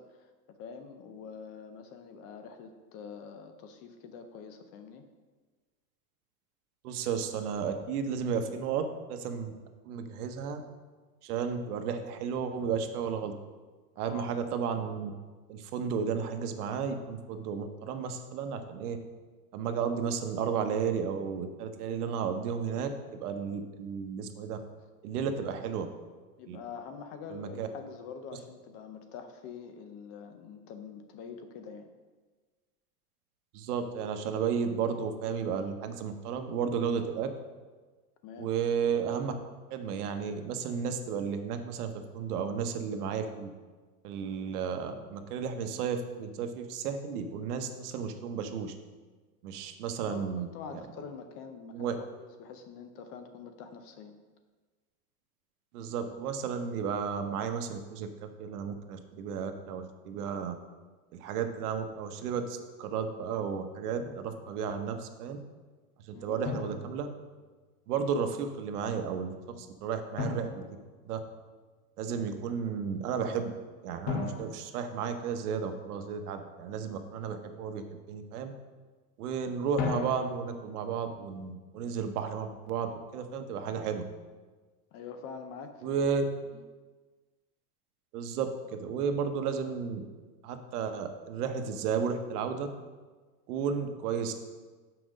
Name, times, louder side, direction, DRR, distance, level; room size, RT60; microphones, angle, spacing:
voice 1, 0.0-5.0 14.0-14.3 25.2-25.5 26.4-31.9 38.2-38.5 50.1-54.2 66.1-66.5 84.9-86.1 86.5-86.6, left 6 dB, 30° left, 8 dB, 0.5 m, -45 dB
voice 2, 6.8-8.8 9.1-9.5 9.8-10.6 11.2-13.3 14.0-15.1 15.5-19.0 19.5-24.6 25.0-25.9 26.5-26.6 27.3-27.7 33.5-37.3 38.4-39.3 39.7-43.5 44.0-48.7 49.4-50.8 51.7-52.0 55.7-60.6 61.1-65.4 66.1-67.1 67.9-70.7 71.0-71.2 72.0-73.5 73.8-78.5 79.2-84.0 85.8-86.2 88.1-90.0 90.4-92.7 93.5-94.3, right 6 dB, 85° right, 7 dB, 1.0 m, -33 dB
Drum, 64.0-64.3 66.4-67.6 70.2-71.6 74.1-75.8 79.8-80.7, left 4 dB, 50° left, 1.5 m, -37 dB
6.0 x 5.0 x 6.3 m, 1.3 s
supercardioid pair, 155°, 45 cm